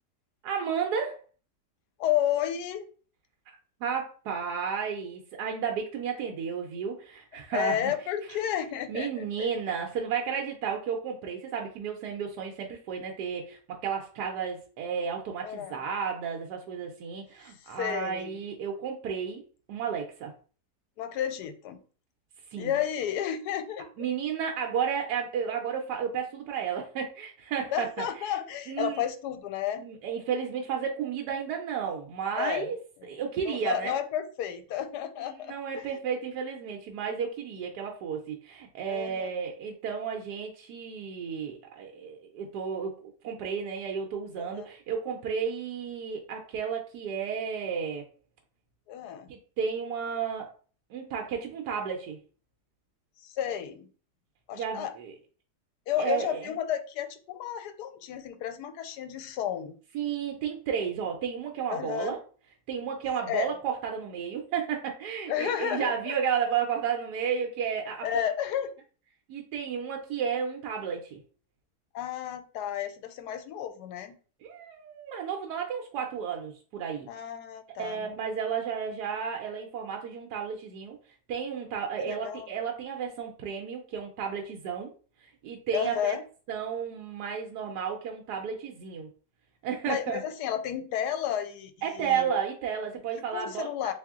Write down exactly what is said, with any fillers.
Amanda, Oi, rapaz, ainda bem que tu me atendeu, viu? é porque Menina, você não vai acreditar o que eu comprei. Você sabe que meu sonho, meu sonho sempre foi, né, ter uma- aquelas casas é, Ah, automatizadas, essas coisas assim. sei, Aí eu comprei uma Alexa. não acredito. E Sim. aí? Menina, agora, é- agora eu, fa- eu peço tudo pra ela. Ela Hum, faz tudo, né? Infelizmente, fazer comida ainda não, mas É, eu não, queria, não, não é né? perfeita. Não é perfeita, infelizmente, mas eu queria que ela fosse. Aham, É, então a gente, eu tô, eu comprei, né? E aí eu tô usando. aham, Eu comprei aquela que é aham. que tem uma um tab, que é tipo um tablet. Sei. Acho, Já ah, vi- eu, eu já vi uma é, daqui, é tipo uma redondinha, assim, parece uma caixinha de som. sim, tem três, ó. Tem uma que é uma Aham, bola, tem uma que é uma bola é, cortada no meio. E, e já viu aquela bola cortada no meio, que é a, a po- é. e tem uma que é um tablet. Ah, tá, essa deve ser mais novo, né? Mas novo não, ela tem uns quatro anos por aí. Ah, tá, É, mas ela já, já, ela é em formato de um tabletzinho. Tem um, ta- que ela tem, legal. ela tem a versão premium, que é um tabletzão, e tem a Aham. versão mais normal, que é um tabletzinho. Mas, mas assim, ela tem tela É e, e tela, e tela. Você pode tipo um falar, bota. celular.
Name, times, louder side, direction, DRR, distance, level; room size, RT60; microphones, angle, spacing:
voice 1, 0.4-1.2 3.8-7.9 8.9-19.4 19.7-20.3 22.5-22.8 24.0-28.0 28.7-29.0 29.8-32.8 33.0-34.0 35.3-42.9 43.2-48.1 49.3-50.5 50.9-52.2 54.5-55.1 56.0-56.5 59.9-62.2 62.7-68.1 69.3-71.2 74.4-77.1 77.8-81.0 81.3-84.9 85.4-86.2 86.5-89.1 89.6-90.2 91.8-93.9, right 7 dB, 80° right, 2 dB, 1.2 m, -32 dB
voice 2, 2.0-2.9 7.5-9.5 15.4-15.8 17.8-18.4 21.0-21.8 22.6-24.1 27.7-29.8 32.4-32.6 33.0-33.1 33.4-35.9 38.9-39.3 44.4-44.7 48.9-49.3 53.2-53.9 54.5-54.9 55.9-59.7 61.7-62.1 63.3-63.5 65.3-66.2 68.0-68.7 71.9-74.2 77.1-78.1 82.1-82.5 85.7-86.2 89.9-92.3 93.3-93.9, left 10 dB, 85° left, 10 dB, 1.1 m, -32 dB
3.4 x 2.9 x 3.5 m, 0.40 s
omnidirectional pair, 1.7 m